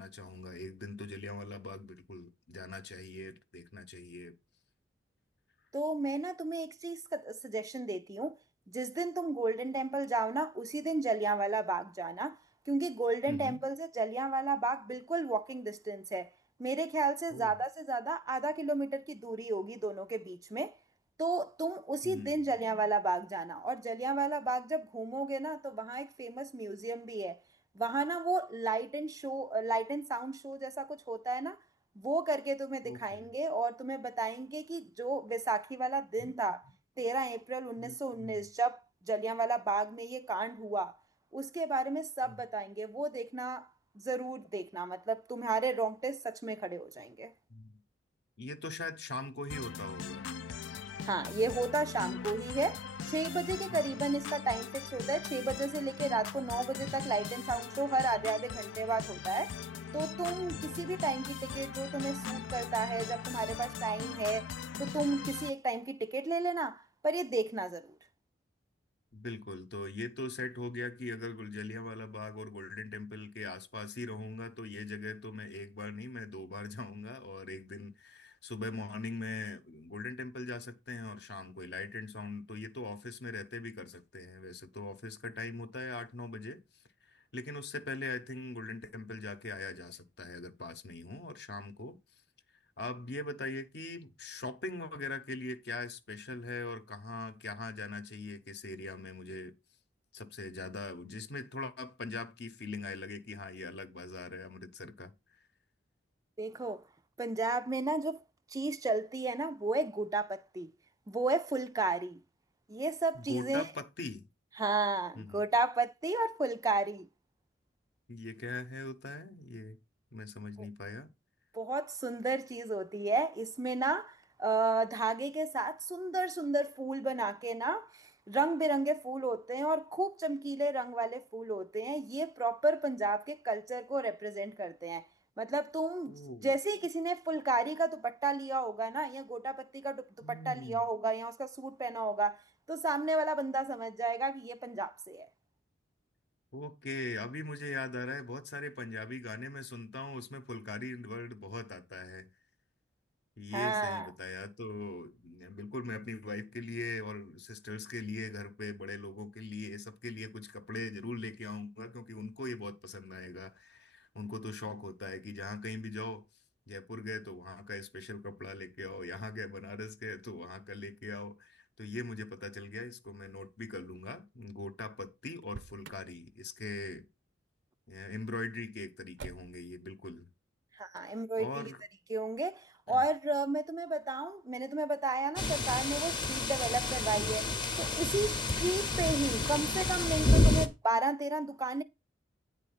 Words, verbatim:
मैं चाहूंगा एक दिन तो जलियांवाला बाग बिल्कुल जाना चाहिए, देखना चाहिए। तो मैं ना तुम्हें एक चीज का सजेशन देती हूँ। जिस दिन तुम गोल्डन टेम्पल जाओ ना, उसी दिन जलियांवाला बाग जाना, क्योंकि गोल्डन हम्म। टेम्पल से जलियांवाला बाग बिल्कुल वॉकिंग डिस्टेंस है। मेरे ख्याल से ओ। ज्यादा से ज्यादा आधा किलोमीटर की दूरी होगी दोनों के बीच में। तो तुम उसी दिन हम्म। जलियांवाला बाग जाना, और जलियांवाला बाग जब घूमोगे ना, तो वहाँ एक फेमस म्यूजियम भी है। वहाँ ना वो light and show, light and sound show जैसा कुछ होता है ना, वो करके तुम्हें ओके। दिखाएंगे और तुम्हें बताएंगे कि जो वैसाखी वाला दिन था, तेरह अप्रैल उन्नीस सौ उन्नीस, जब जलियांवाला बाग में ये कांड हुआ, उसके बारे में सब बताएंगे। वो देखना, जरूर देखना, मतलब तुम्हारे रोंगटे सच में खड़े हो जाएंगे। ये तो शायद शाम को ही होता होगा। हाँ, ये होता शाम को ही है। छह बजे के करीबन इसका टाइम फिक्स होता है। छह बजे से लेकर रात को नौ बजे तक लाइट एंड साउंड शो हर आधे आधे घंटे बाद होता है। तो तुम किसी भी टाइम की टिकट जो तुम्हें सूट करता है, जब तुम्हारे पास टाइम है, तो तुम किसी एक टाइम की टिकट ले लेना, पर ये देखना जरूर। बिल्कुल, तो ये तो सेट हो गया कि अगर गुल- जलियांवाला बाग और गोल्डन टेम्पल के आसपास ही रहूंगा तो ये जगह तो मैं एक बार नहीं, मैं दो बार जाऊंगा। और एक दिन सुबह मॉर्निंग में गोल्डन टेम्पल जा सकते हैं और शाम को लाइट एंड साउंड, तो ये तो ऑफिस में रहते भी कर सकते हैं। वैसे तो ऑफिस का टाइम होता है आठ नौ बजे, लेकिन उससे पहले आई थिंक गोल्डन टेम्पल जाके आया जा सकता है अगर पास में ही हो। और शाम को आप ये बताइए कि शॉपिंग वगैरह के लिए क्या स्पेशल है और कहाँ कहाँ जाना चाहिए, किस एरिया में मुझे सबसे ज्यादा, जिसमें थोड़ा पंजाब की फीलिंग आए, लगे कि हाँ ये अलग बाजार है अमृतसर का। देखो, पंजाब में ना जो चीज चलती है ना, वो है गोटा पत्ती, वो है फुलकारी, ये सब चीजें। गोटा पत्ती। हाँ, हम्म। गोटा पत्ती और फुलकारी। ये क्या है, होता है ये? मैं समझ नहीं पाया। बहुत सुंदर चीज होती है इसमें ना। अ, धागे के साथ सुंदर सुंदर फूल बना के ना, रंग बिरंगे फूल होते हैं और खूब चमकीले रंग वाले फूल होते हैं। ये प्रॉपर पंजाब के कल्चर को रिप्रेजेंट करते हैं। मतलब तुम ओ। जैसे ही किसी ने फुलकारी का दुपट्टा लिया होगा ना, या गोटा पत्ती का दु- दुपट्टा लिया हम्म। होगा, या उसका सूट पहना होगा, तो सामने वाला बंदा समझ जाएगा कि ये पंजाब से है। ओके, अभी मुझे याद आ रहा है, बहुत सारे पंजाबी गाने मैं सुनता हूँ उसमें फुलकारी वर्ड बहुत आता है। ये सही हाँ, बताया तो। बिल्कुल, मैं अपनी वाइफ के लिए और सिस्टर्स के लिए, घर पे बड़े लोगों के लिए, सबके लिए कुछ कपड़े जरूर लेके आऊंगा, क्योंकि उनको ये बहुत पसंद आएगा। उनको तो शौक होता है कि जहाँ कहीं भी जाओ, जयपुर गए तो वहाँ का स्पेशल कपड़ा लेके आओ, यहाँ गए बनारस गए तो वहाँ का लेके आओ। तो ये मुझे पता चल गया, इसको मैं नोट भी कर लूंगा। गोटा पत्ती और फुलकारी, इसके एम्ब्रॉयडरी के एक तरीके होंगे ये, बिल्कुल। हाँ, एम्ब्रॉयडरी के और तरीके होंगे। और अ, मैं तुम्हें बताऊं, मैंने तुम्हें बताया ना, सरकार ने वो स्ट्रीट डेवलप करवाई है। तो उसी स्ट्रीट पे ही कम से कम नहीं तो तुम्हें बारह तेरह दुकानें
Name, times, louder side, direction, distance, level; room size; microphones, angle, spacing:
voice 1, 0.0-4.3 13.3-13.6 17.3-17.5 22.0-22.5 32.8-33.3 36.2-36.3 37.8-38.5 42.3-42.4 47.5-47.8 48.4-50.3 53.7-53.9 56.8-57.0 60.5-60.8 69.1-86.6 87.1-92.0 92.8-99.5 100.1-105.1 113.1-114.3 115.2-115.4 118.1-119.8 120.1-121.1 136.1-136.5 140.2-140.8 146.5-152.3 153.4-166.2 166.7-177.1 177.9-180.3 181.4-181.8 182.9-183.0, left 3 dB, 60° left, 0.8 m, -41 dB
voice 2, 5.7-8.3 8.7-12.4 12.7-16.3 16.6-20.7 21.2-27.4 27.8-31.6 32.0-36.6 37.0-38.8 39.1-41.0 41.3-43.7 44.0-47.3 51.0-52.8 53.1-59.5 59.9-64.5 64.8-67.9 106.4-106.8 107.2-108.2 108.5-110.7 111.1-112.2 112.7-113.7 114.6-117.1 121.5-135.1 135.4-136.1 136.4-142.4 142.7-145.3 153.5-154.1 180.7-181.7 182.1-187.5 187.8-191.8, right 2 dB, 20° right, 0.3 m, -33 dB
sound 1, 49.5-65.5, left 7 dB, 85° left, 0.4 m, -41 dB
Motor vehicle (road), 175.4-176.1 179.2-179.7, right 4 dB, 70° right, 0.6 m, -46 dB
sound 2, 185.4-190.7, left 2 dB, 25° left, 0.8 m, -29 dB
9.3 x 3.9 x 5.8 m
head